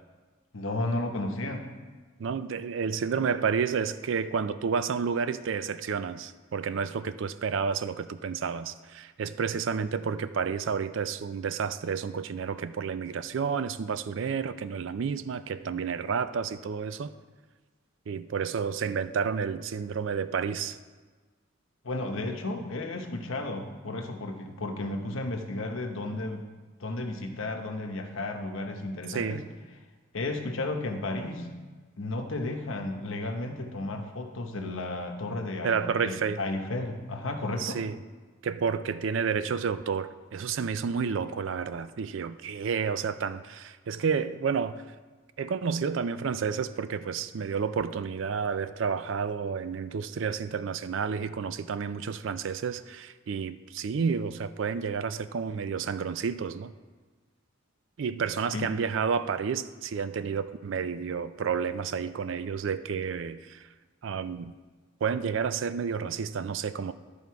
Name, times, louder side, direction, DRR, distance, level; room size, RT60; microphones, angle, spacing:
voice 1, 0.5-1.6 21.8-26.4 26.8-29.4 30.1-31.5 32.0-37.8 58.5-58.7, left 2 dB, 70° left, 4 dB, 0.9 m, -33 dB
voice 2, 2.2-17.1 18.1-20.8 29.1-29.4 35.6-36.4 37.6-38.0 38.4-44.9 45.4-56.7 58.0-63.7 64.0-64.5 65.0-66.9, right 6 dB, 60° right, 13 dB, 0.4 m, -30 dB
11.5 x 5.3 x 4.6 m, 1.4 s
head